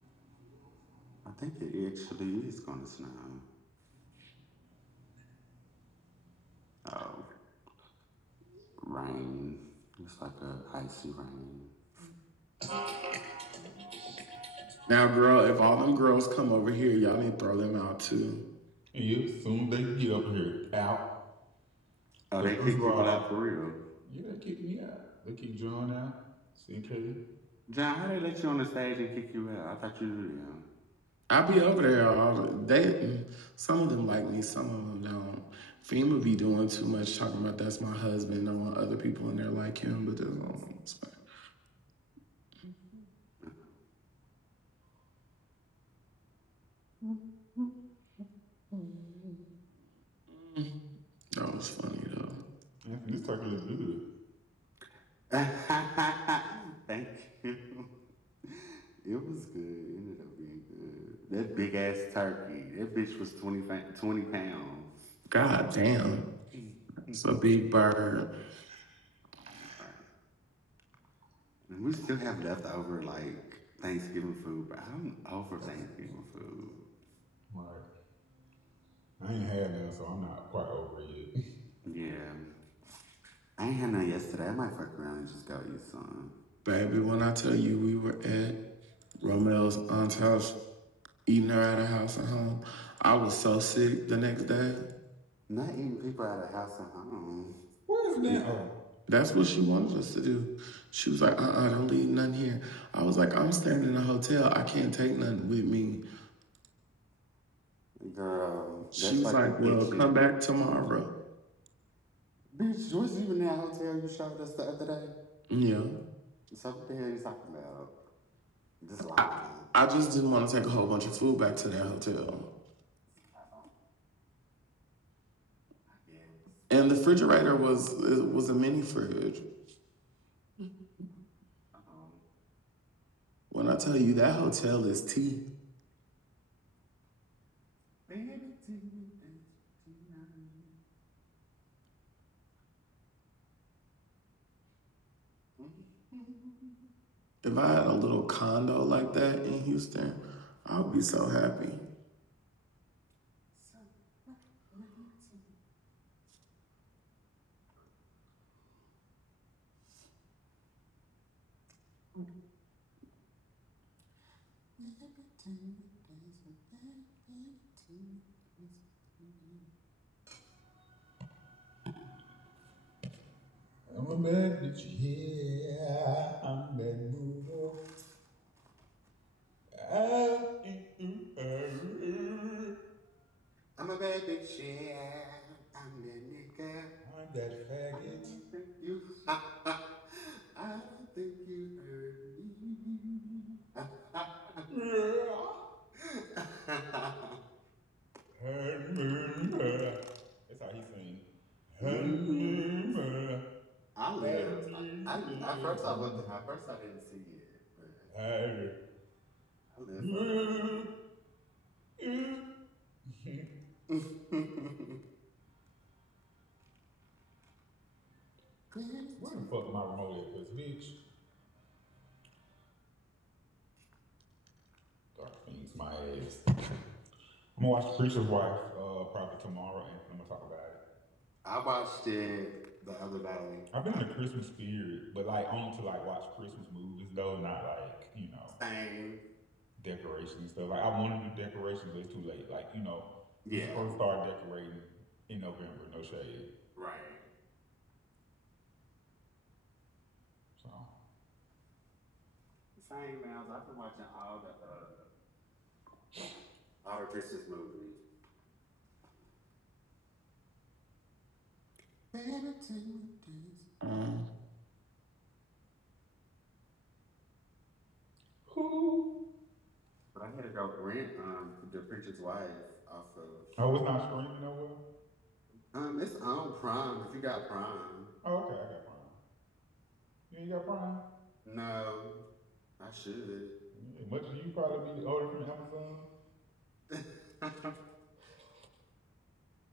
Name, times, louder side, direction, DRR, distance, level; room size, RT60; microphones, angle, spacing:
voice 1, 0.6-1.4 5.2-5.3 12.6-15.0 18.9-21.0 22.4-23.2 24.1-26.1 26.6-27.2 52.8-54.0 68.7-68.9 69.5-69.9 75.6-76.1 77.5-77.8 78.4-78.5 79.2-81.5 97.9-98.7 170.6-173.2 173.8-177.8 179.7-182.7 186.0-186.1 187.0-188.4 194.7-195.6 198.3-200.0 200.6-201.2 201.7-203.4 204.2-206.3 208.1-208.7 209.9-210.9 212.0-212.4 213.0-213.5 219.1-220.9 225.2-226.7 227.2-230.8 233.7-238.5 239.8-243.0 243.5-244.9 245.3-246.4 250.6-250.9 256.1-256.4 264.4-264.5 268.5-269.0 273.6-274.8 278.2-279.1 280.3-281.0 283.7-286.0 288.2-288.7, right 1 dB, 30° right, 4 dB, 6.1 m, -36 dB
voice 2, 1.2-3.4 4.2-4.3 6.8-7.3 7.8-7.9 8.8-9.7 10.0-11.7 12.0-12.1 22.3-23.8 27.7-30.7 43.4-43.5 47.0-47.2 47.5-47.7 48.2-48.3 48.7-49.6 54.9-55.0 55.3-57.9 58.4-65.1 66.5-66.8 67.1-67.2 69.8-70.0 71.7-73.4 73.8-76.8 81.9-82.6 82.8-86.3 95.5-97.6 108.0-110.1 112.5-115.2 116.5-117.9 118.8-119.6 123.3-123.7 126.1-126.4 131.7-132.2 138.1-139.4 139.9-140.7 145.6-145.9 146.1-146.9 153.7-153.9 154.3-154.4 154.7-155.4 164.2-164.3 164.8-167.6 167.9-168.2 168.6-168.7 169.2-169.6 170.3-170.4 183.8-186.9 187.9-189.8 190.1-193.9 194.1-194.7 195.9-197.4 199.2-199.3 199.7-199.8 201.8-202.7 204.0-208.1 209.7-210.5 213.9-215.0 218.7-219.5 231.4-232.6 232.8-234.0 238.6-239.2 243.4-244.0 246.8-247.2 252.9-255.0 256.8-257.9 262.1-263.6 270.1-273.4 275.7-278.1 281.5-282.2 282.8-283.5 286.9-287.8 288.2-288.3, right 1 dB, 15° right, 2 dB, 3.1 m, -39 dB
voice 3, 14.9-18.4 31.3-40.6 41.3-41.5 42.6-43.1 50.3-50.7 51.3-52.4 65.3-66.2 67.1-68.7 69.5-69.7 86.7-88.5 89.2-90.5 91.3-94.9 98.3-98.4 99.1-106.2 108.9-111.1 115.5-116.0 119.2-119.3 119.7-122.4 126.7-129.4 130.6-130.7 133.5-135.4 147.4-151.8 162.1-162.3 164.8-164.9 263.8-264.3, right 2 dB, 90° right, 7 dB, 2.2 m, -28 dB
29.0 x 25.5 x 7.7 m, 0.93 s
head